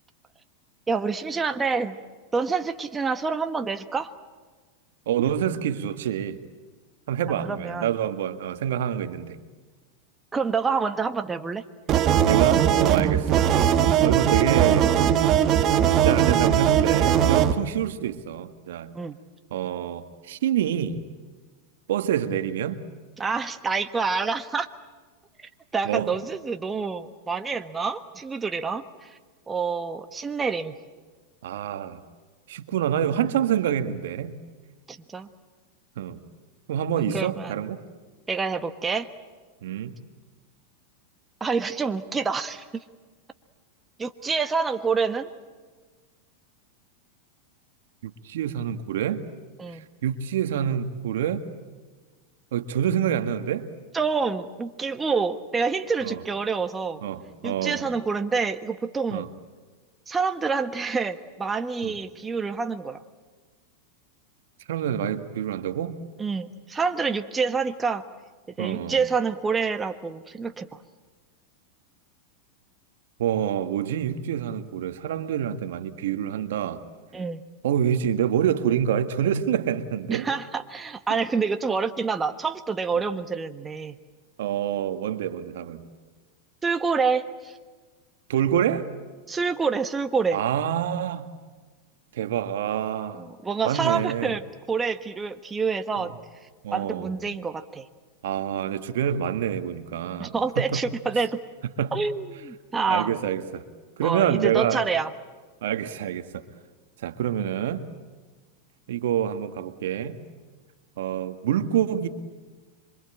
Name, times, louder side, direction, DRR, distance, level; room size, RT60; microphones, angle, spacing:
voice 1, 0.9-2.0 2.3-4.1 7.4-7.9 10.3-11.6 13.0-13.2 18.9-19.2 23.2-24.7 25.7-29.1 29.5-30.7 34.9-35.3 37.1-37.5 38.3-39.1 41.4-42.8 44.0-45.3 49.6-49.8 53.9-57.0 57.4-59.3 60.1-63.0 66.2-68.0 68.6-70.8 77.1-77.4 80.1-84.0 86.6-87.6 89.3-90.4 93.1-96.1 96.7-97.9 100.2-101.4 101.9-103.1 104.0-105.1, right 5 dB, 15° right, 8 dB, 1.4 m, -27 dB
voice 2, 5.0-6.4 7.1-9.4 12.2-15.0 15.7-19.0 19.5-21.0 21.9-22.8 25.8-26.1 31.4-32.0 32.5-34.3 36.0-36.2 36.7-37.8 39.6-39.9 48.0-49.2 49.7-51.4 52.5-53.6 56.0-56.2 57.0-57.9 59.1-59.3 61.8-61.9 64.7-66.0 68.6-69.0 73.2-76.8 77.6-80.3 84.4-85.9 88.3-88.9 90.3-91.3 92.1-93.2 93.6-94.4 96.0-96.1 96.6-97.1 98.2-100.8 101.8-101.9 102.9-103.6 104.0-104.9 105.6-106.4 107.0-107.8 108.9-110.2 111.0-112.1, right 9 dB, 75° right, 10 dB, 1.7 m, -27 dB
sound 1, 11.9-17.5, right 9 dB, 40° right, 1.6 m, -20 dB
26.5 x 24.5 x 8.8 m, 1.4 s
hypercardioid pair, 105°, 0 cm